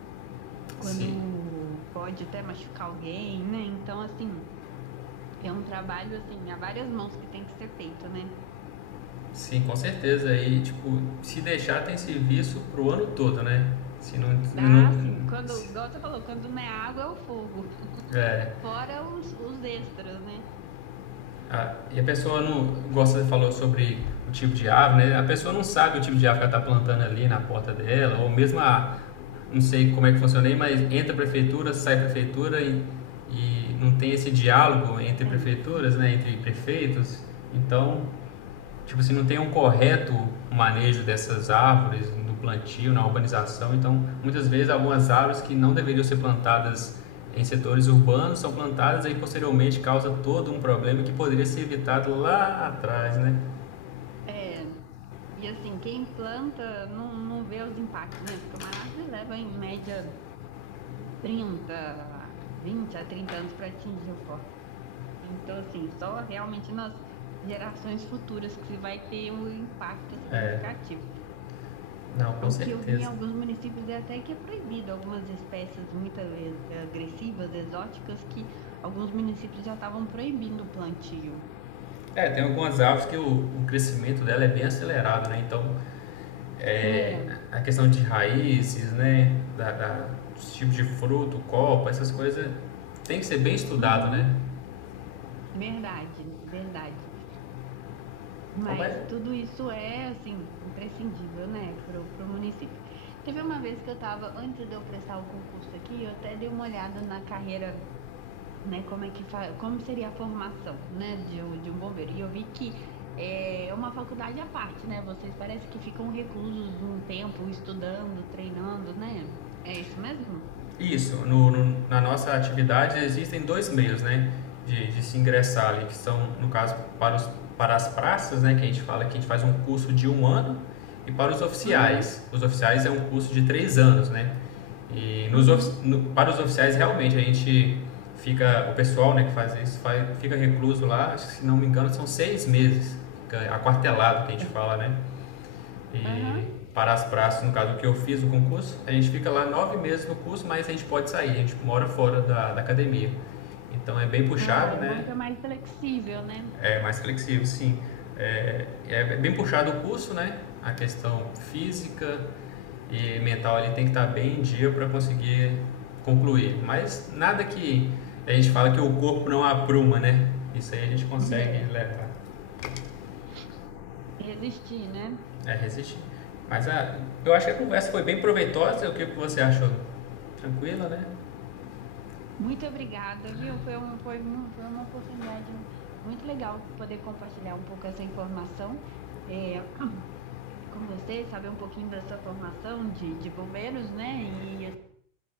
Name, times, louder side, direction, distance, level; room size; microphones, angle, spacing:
voice 1, 0.8-4.4 5.4-8.3 14.5-18.1 18.6-20.4 35.2-35.5 35.7-35.9 54.3-54.8 55.4-60.1 61.0-64.4 65.2-66.9 67.4-71.0 72.4-81.4 86.8-87.4 93.8-94.2 95.5-97.0 97.3-97.4 98.5-107.8 108.6-119.4 119.6-120.4 131.6-132.1 135.3-135.7 144.4-144.5 146.0-146.5 154.4-156.5 171.2-171.7 173.3-173.5 174.2-175.2 182.4-185.6 186.0-189.0 189.3-190.0 190.7-194.8, right 12 dB, 50° right, 2.7 m, -36 dB
voice 2, 9.5-11.0 11.5-12.5 12.8-13.7 14.2-15.3 18.1-18.4 21.5-21.7 22.0-23.9 24.4-27.6 27.8-28.8 29.5-32.8 33.4-33.5 33.8-36.3 36.7-37.0 37.5-38.0 38.9-41.8 42.4-42.5 42.8-46.7 47.4-53.4 70.3-70.5 72.2-72.5 72.9-73.0 82.2-85.6 86.6-87.1 87.7-88.6 88.9-89.3 89.6-89.9 90.6-90.7 91.0-92.5 93.1-94.3 98.8-98.9 120.8-124.3 124.7-124.9 125.1-125.8 126.1-126.7 127.0-127.2 127.6-130.4 131.2-132.0 132.4-134.3 135.2-137.7 138.3-139.5 139.8-141.2 141.4-141.9 142.2-142.8 143.3-144.2 144.5-144.9 146.8-150.0 150.3-153.1 153.9-155.0 156.6-157.7 158.2-158.6 158.9-160.3 161.0-161.2 161.5-161.8 162.0-162.2 163.0-165.6 166.1-166.9 167.2-167.9 168.3-170.3 170.7-171.5 171.7-171.9 175.5-175.6 176.5-176.8 177.3-178.9 179.2-179.7 180.4-181.1, left 14 dB, 60° left, 4.7 m, -23 dB
23.0 x 20.0 x 6.4 m
hypercardioid pair, 115°, 39 cm